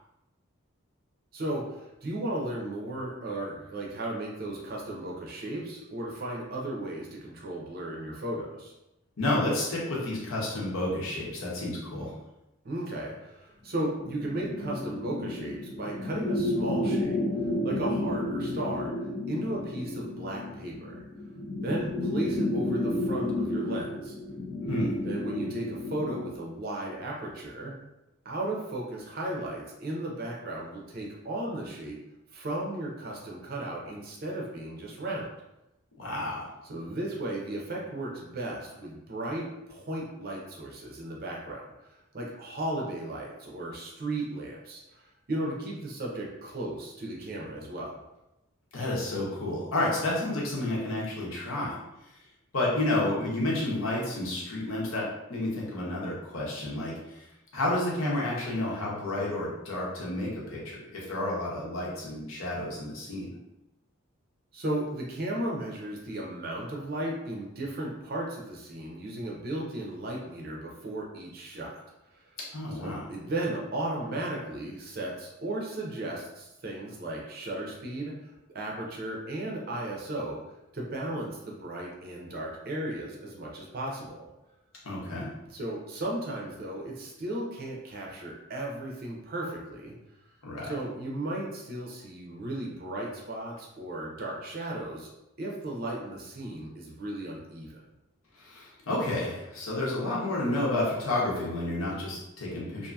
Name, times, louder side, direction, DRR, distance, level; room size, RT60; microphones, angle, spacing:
voice 1, 1.3-8.7 12.6-17.2 17.6-18.9 19.3-21.0 21.6-24.1 25.0-27.7 28.2-32.0 32.3-35.3 36.6-48.0 53.2-53.3 64.5-71.8 72.1-72.3 72.8-80.4 80.7-84.3 85.5-89.9 90.7-95.1 95.4-97.8, right 1 dB, 45° right, -2 dB, 0.6 m, -35 dB
voice 2, 9.2-12.2 24.7-24.9 36.0-36.5 48.7-51.8 52.5-57.3 57.5-63.3 72.5-73.0 84.8-85.3 90.4-90.7 98.3-102.9, left 1 dB, 75° left, -5 dB, 0.9 m, -30 dB
sound 1, 14.0-26.4, left 1 dB, 40° left, 0.3 m, -32 dB
2.7 x 2.5 x 2.3 m, 0.91 s
head